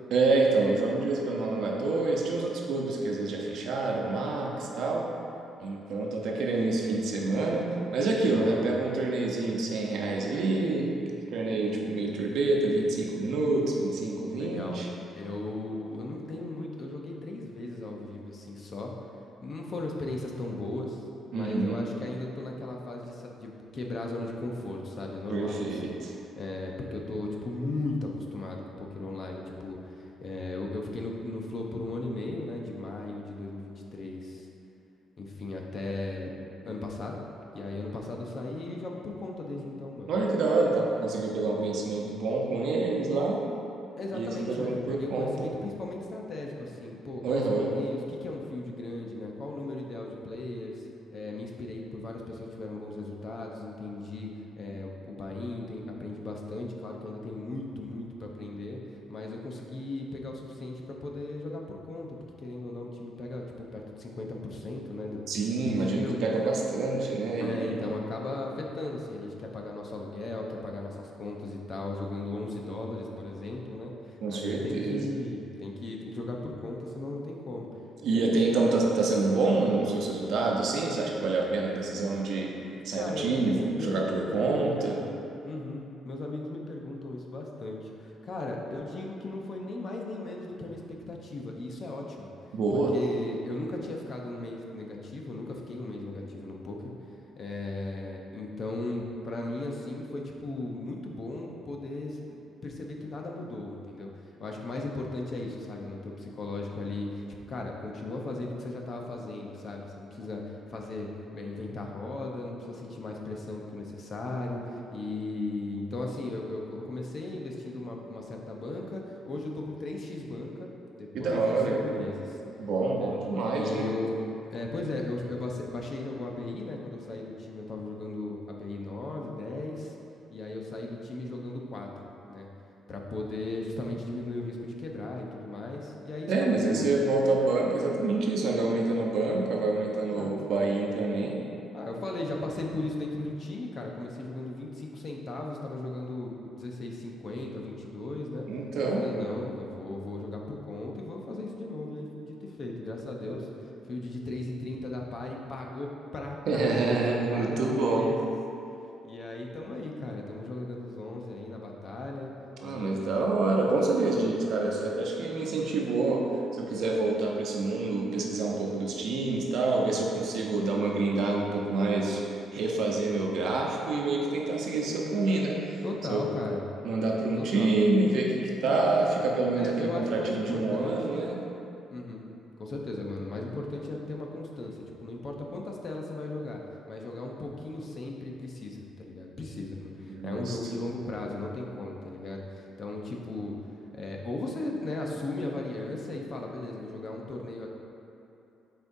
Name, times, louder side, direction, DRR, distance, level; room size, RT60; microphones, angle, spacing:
voice 1, 0.1-5.1 5.6-14.9 21.3-21.8 25.3-26.1 40.1-43.5 44.1-45.5 47.2-47.7 65.3-67.9 74.2-75.1 78.0-82.5 82.8-85.0 92.5-93.0 121.1-121.8 122.6-123.9 136.3-141.4 148.5-149.1 153.3-153.4 156.5-158.1 162.6-172.2 172.5-175.7 176.1-176.2 176.8-178.4 178.6-181.5 190.1-190.6, right 3 dB, 75° right, 0 dB, 0.8 m, -27 dB
voice 2, 8.3-8.7 14.3-14.8 15.2-18.9 19.4-21.0 21.3-34.5 35.2-36.3 36.7-37.2 37.5-40.1 44.0-54.3 54.6-58.8 59.1-62.1 62.4-65.3 65.6-66.2 67.4-77.7 78.1-78.8 82.9-83.4 83.7-85.2 85.4-90.8 91.1-92.3 92.7-96.9 97.4-107.2 107.5-120.7 120.9-122.4 123.0-123.1 123.5-124.2 124.5-129.9 130.3-132.5 132.9-137.2 140.0-140.3 141.7-148.5 148.7-158.3 159.0-162.3 162.6-163.2 175.8-176.6 177.4-177.8 178.6-178.9 179.5-181.2 181.9-182.2 182.6-186.6 186.9-193.6 193.9-197.7, left 2 dB, 50° left, 0 dB, 0.8 m, -37 dB
8.0 x 4.4 x 2.7 m, 2.7 s
cardioid pair, 90°, 0 cm